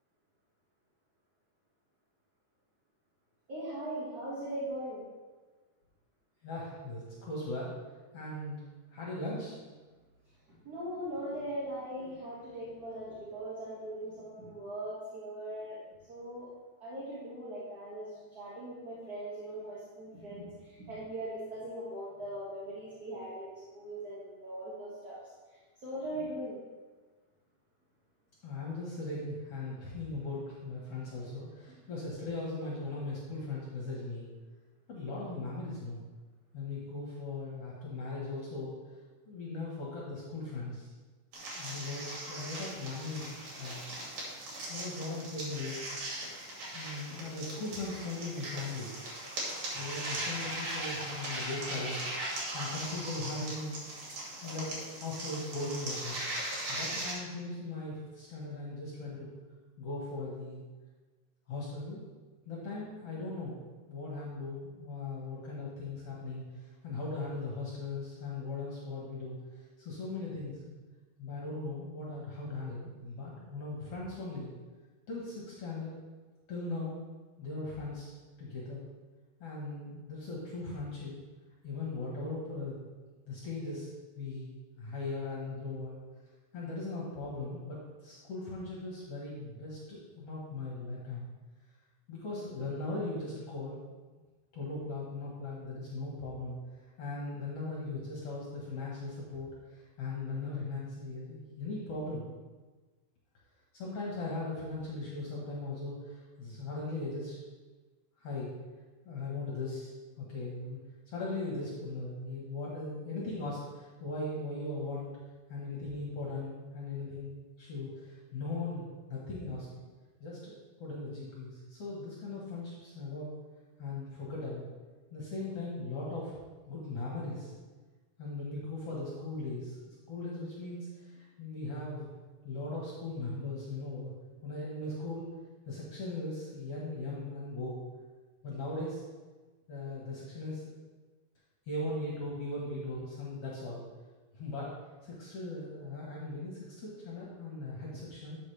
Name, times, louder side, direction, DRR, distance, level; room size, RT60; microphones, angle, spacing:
voice 1, 3.5-5.1 10.6-15.8 16.1-16.5 16.8-26.6 30.9-31.0, right 1 dB, 35° right, -9 dB, 2.4 m, -40 dB
voice 2, 6.4-7.7 8.1-8.6 8.9-9.6 28.4-34.3 34.9-36.0 36.5-38.7 39.3-40.9 41.6-43.8 44.4-46.0 46.7-48.9 49.7-52.0 52.5-53.7 54.4-54.7 55.0-56.2 56.7-59.3 59.8-60.6 61.5-62.0 62.5-70.6 71.2-74.5 75.1-75.9 76.5-77.0 77.4-78.8 79.4-81.1 81.6-82.8 83.3-83.9 84.2-86.0 86.5-91.3 92.1-93.8 94.5-96.5 97.0-102.2 103.7-107.4 108.2-108.5 109.0-109.9 110.2-110.8 111.1-115.1 115.5-117.3 117.6-119.7 120.2-120.5 120.8-123.3 123.8-124.6 125.1-126.4 126.7-127.5 128.2-132.1 132.4-134.1 134.4-135.3 135.7-137.8 138.4-139.0 139.7-140.6 141.7-143.8 144.3-144.7 145.0-148.4, left 2 dB, 55° left, -4 dB, 2.5 m, -39 dB
sound 1, 41.3-57.1, right 1 dB, 80° right, 4.0 m, -39 dB
12.5 x 6.6 x 3.5 m, 1.3 s
omnidirectional pair, 3.3 m